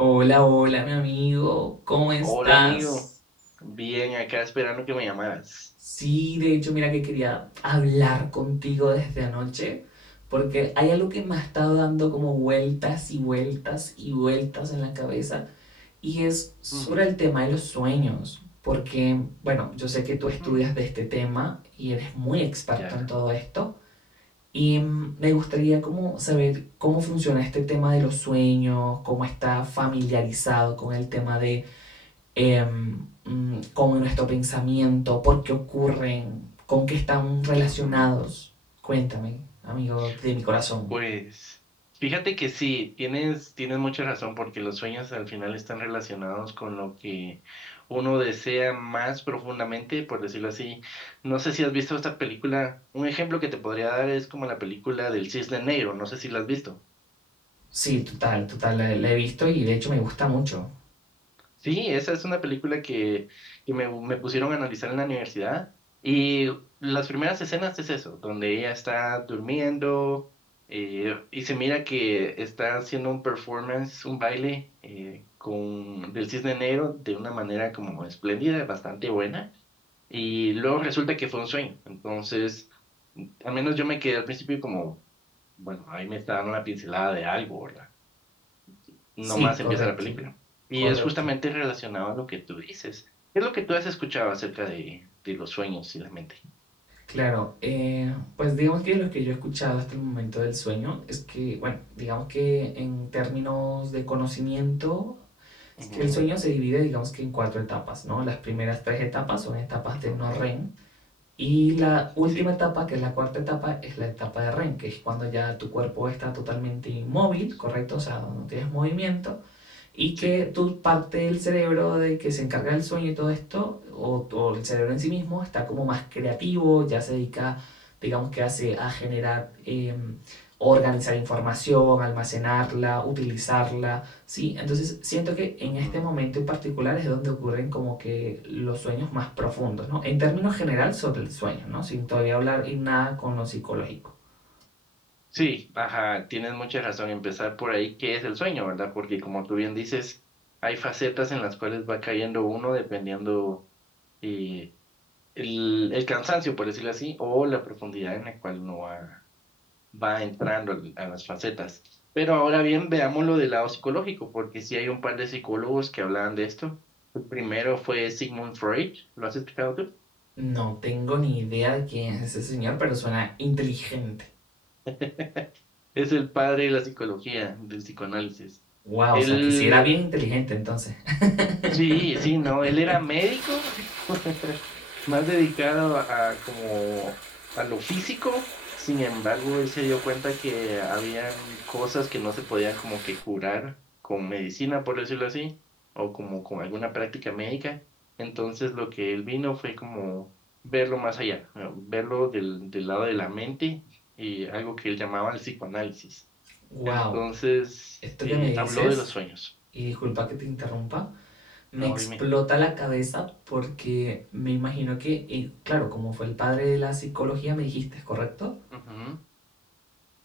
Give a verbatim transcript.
Hola, hola, mi amigo, ¿cómo Hola amigo, estás? bien acá esperando que me llamaras. Sí, de hecho, mira que quería hablar contigo desde anoche, porque hay algo que me ha estado dando como vueltas y vueltas y vueltas en la cabeza, y es sobre Ujú, el tema de los sueños, porque, bueno, yo sé que tú ujú, estudias de este tema y eres muy experto en ya. todo esto, y mm, me gustaría como saber cómo funciona este tema de los sueños, cómo está familiarizado con el tema de eh, mm, cómo es nuestro pensamiento, por qué ocurren, con qué están Ujú. relacionados. Cuéntame, amigo de mi corazón. Pues fíjate que sí, tienes, tienes mucha razón porque los sueños al final están relacionados con lo que uno desea más profundamente, por decirlo así. No sé si has visto esta película. Un ejemplo que te podría dar es como la película del Cisne Negro. No sé si la has visto. Sí, total, total, la, la he visto y de hecho me gusta mucho. Sí, esa es una película que, que me, me pusieron a analizar en la universidad y las primeras escenas es eso, donde ella está durmiendo eh, y se mira que está haciendo un performance, un baile eh, con del Cisne Negro de una manera como espléndida, bastante buena y luego resulta que fue un sueño. Entonces, al menos yo me quedé al principio como, bueno, ahí me está dando una pincelada de algo, ¿verdad? Sí, Nomás empieza la correcto, película. Y es correcto. justamente relacionado a lo que tú dices. ¿Qué es lo que tú has escuchado acerca de, de los sueños y la mente? Claro, eh, pues digamos que lo que yo he escuchado hasta el momento del sueño es que, bueno, digamos que en términos de conocimiento, es que el Ujú, sueño se divide, digamos que en cuatro etapas, ¿no? Las primeras tres etapas son etapas de no R E M, y la última Sí. etapa, que es la cuarta etapa, es la etapa de R E M, que es cuando ya tu cuerpo está totalmente inmóvil, ¿correcto? O sea, no tienes movimiento, y Sí. que tu parte del cerebro de que se encarga del sueño y todo esto, o, o el cerebro en sí mismo, está como más creativo, ya se dedica, digamos que hace a generar, eh, organizar información, almacenarla, utilizarla, ¿sí? Entonces siento que en este Ujú, momento en particular es donde ocurren como que los sueños más profundos, ¿no? En términos general sobre el sueño, ¿no? Sin todavía hablar en nada con lo psicológico. sí, ajá, tienes mucha razón. Empezar por ahí, ¿qué es el sueño, verdad? Porque como tú bien dices, hay facetas en las cuales va cayendo uno dependiendo eh, el, el cansancio, por decirlo así, o la profundidad en la cual uno va va entrando al- a las facetas. Pero ahora bien, veámoslo del lado psicológico, porque sí hay un par de psicólogos que hablaban de esto. El primero fue Sigmund Freud, ¿lo has escuchado tú? No tengo ni idea de quién es ese señor, pero suena inteligente. Es el padre de la psicología, del psicoanálisis. Wow, o sea que sí era Él, bien inteligente entonces. sí, sí, no, él era médico, más dedicado a como a lo físico. Sin embargo, él se dio cuenta que habían cosas que no se podían como que curar con medicina, por decirlo así, o como con alguna práctica médica. Entonces, lo que él vino fue como verlo más allá, ¿no? Verlo del, del lado de la mente y algo que él llamaba el psicoanálisis. Wow, Entonces, esto que me eh, habló de los dices, sueños. y disculpa que te interrumpa, me No, dime. explota la cabeza porque me imagino que, y claro, como fue el padre de la psicología, me dijiste, ¿correcto? Ujú.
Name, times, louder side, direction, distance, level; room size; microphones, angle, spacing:
voice 1, 0.0-2.8 5.8-18.3 18.6-23.7 24.5-32.0 32.4-38.5 38.8-40.9 57.7-60.7 89.2-90.2 90.8-91.1 97.1-105.2 105.5-105.7 105.9-110.7 111.4-119.4 119.6-144.0 170.4-174.2 178.9-183.0 206.7-207.2 208.2-208.9 209.7-211.2 211.4-218.6, equal, 35° right, 1.7 m, -25 dB
voice 2, 2.2-3.0 3.6-5.7 16.7-17.0 19.7-19.8 20.4-20.6 22.8-23.0 37.6-38.1 40.0-40.2 40.9-41.6 42.0-56.7 61.6-65.6 66.0-66.6 66.8-70.2 70.7-79.4 80.1-82.6 83.2-84.9 85.6-87.9 89.2-90.3 90.7-93.0 93.3-96.4 105.8-106.2 110.0-110.2 112.3-112.4 120.2-120.3 135.6-136.0 145.3-150.1 150.6-153.6 154.2-154.7 155.4-159.2 159.9-161.8 162.2-166.7 167.1-168.9 169.2-169.9 176.0-178.5 179.1-180.0 181.7-183.8 184.1-184.5 185.1-187.1 187.6-188.4 188.8-193.7 194.1-195.5 196.0-197.8 198.2-200.2 200.6-203.8 204.2-206.2 206.9-208.0 208.2-209.5 211.8-212.2 218.7-219.2, equal, ahead, 0.6 m, -28 dB
sound 1, 183.2-193.2, right 3 dB, 80° right, 1.1 m, -39 dB
3.2 x 2.7 x 2.3 m
head